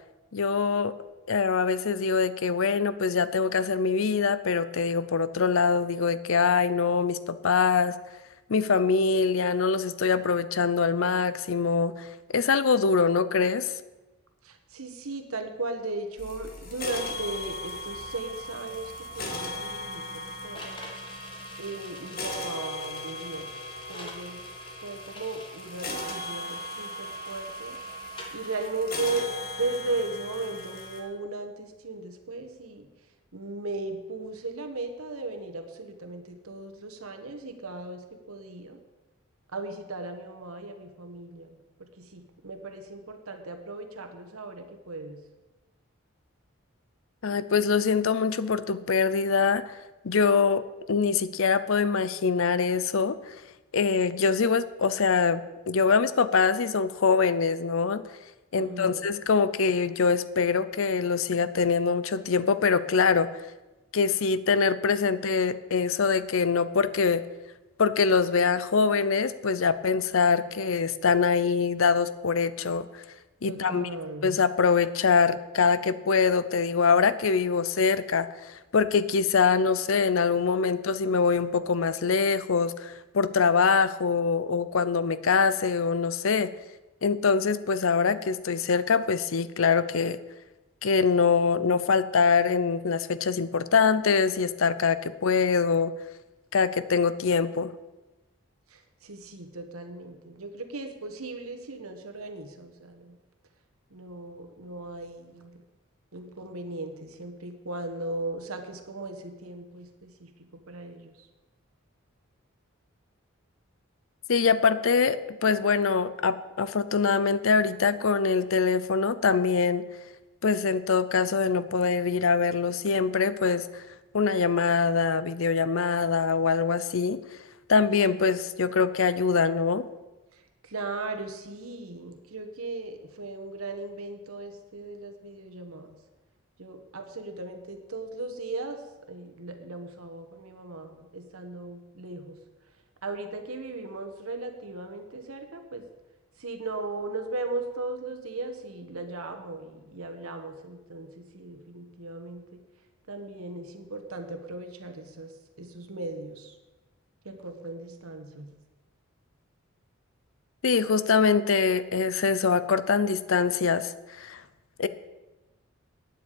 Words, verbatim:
Yo eh, a veces digo de que, bueno, pues ya tengo que hacer mi vida, pero te digo, por otro lado, digo de que, ay, no, mis papás, mi familia, no los estoy aprovechando al máximo. Es algo duro, ¿no crees? Sí, sí, tal cual. De hecho, durante estos seis años que tuvimos en el mismo restaurante, eh, mi papá murió. Entonces fue como una decisión súper fuerte y realmente desde ese momento hubo un antes y un después y me puse la meta de venir absolutamente todos los años y cada vez que podía a visitar a mi mamá y a mi familia, porque sí, me parece importante aprovecharlos ahora que puedes. Ay, pues lo siento mucho por tu pérdida. Yo ni siquiera puedo imaginar eso. Eh, yo sigo, es- o sea, yo veo a mis papás y son jóvenes, ¿no? Entonces, Ujú. como que yo espero que lo siga teniendo mucho tiempo, pero claro, que sí tener presente eso de que no porque, porque los vea jóvenes, pues ya pensar que están ahí dados por hecho y también Total. pues aprovechar cada que puedo, te digo, ahora que vivo cerca, porque quizá, no sé, en algún momento si me voy un poco más lejos por trabajo o cuando me case o no sé. Entonces, pues ahora que estoy cerca, pues sí, claro que que no, no faltar en las fechas importantes y estar cada que puedo, cada que tengo tiempo. Sí, sí, totalmente. Yo creo que es posible si uno se organiza, o sea, no, no hay inconveniente siempre y cuando saques como ese tiempo específico para ellos. Sí, y aparte, pues bueno, a- afortunadamente ahorita con el teléfono también, pues en todo caso de no poder ir a verlo siempre, pues una llamada, videollamada o algo así, también pues yo creo que ayuda, ¿no? Claro, sí, creo que fue un gran invento este de las videollamadas. Yo absolutamente todos los días eh, la, la usaba con mi mamá estando lejos. Ahorita que vivimos relativamente cerca, pues si no nos vemos todos los días, sí la llamo y, y hablamos. Entonces sí, definitivamente también es importante aprovechar esas, esos medios que acortan distancias. Sí, justamente es eso, acortan distancias.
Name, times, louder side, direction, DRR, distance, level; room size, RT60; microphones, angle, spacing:
voice 1, 0.3-0.9 1.3-8.0 8.5-12.1 12.3-13.7 47.2-49.7 50.0-50.6 50.9-53.3 53.7-58.0 58.5-63.3 63.9-67.2 67.8-72.9 73.4-73.9 74.2-86.5 87.0-90.2 90.8-95.9 96.5-97.7 114.3-119.8 120.4-123.8 124.1-127.2 127.7-129.9 160.6-163.9 164.2-164.4 164.8-164.9, left 5 dB, 70° left, 15 dB, 0.6 m, -24 dB
voice 2, 14.4-20.9 21.6-23.5 23.9-24.4 24.8-27.8 28.3-29.3 29.6-32.9 33.3-38.8 39.5-45.2 58.5-59.1 73.5-74.3 98.7-103.2 103.9-105.6 106.1-111.3 130.3-135.9 136.6-142.4 143.0-145.8 146.4-152.6 153.1-155.3 155.6-156.5 157.2-158.5, right 3 dB, 90° right, 6 dB, 1.4 m, -37 dB
sound 1, 16.2-31.0, left 1 dB, 45° left, 2.0 m, -38 dB
sound 2, 20.5-28.7, left 2 dB, 20° left, 1.7 m, -47 dB
9.4 x 8.1 x 8.5 m, 1.1 s
head